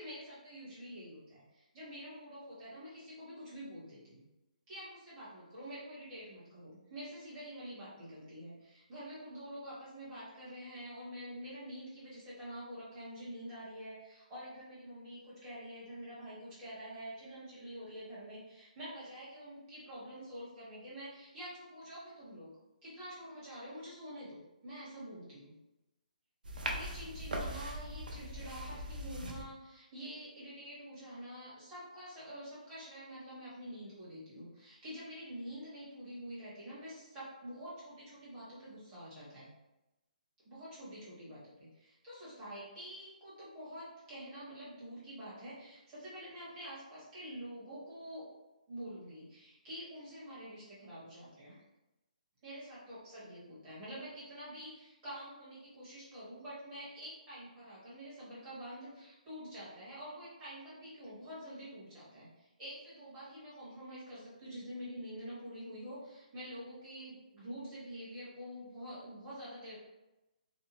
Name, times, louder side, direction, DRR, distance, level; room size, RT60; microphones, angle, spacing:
voice 1, 0.0-4.2 4.7-22.5 22.8-25.5 26.6-39.5 40.4-48.3 48.7-51.6 52.4-69.8, equal, 20° right, -10 dB, 1.1 m, -47 dB
sound 1, 26.4-29.4, right 1 dB, 85° right, 0.5 m, -40 dB
2.7 x 2.1 x 2.8 m, 0.98 s
hypercardioid pair, 170°, 5 cm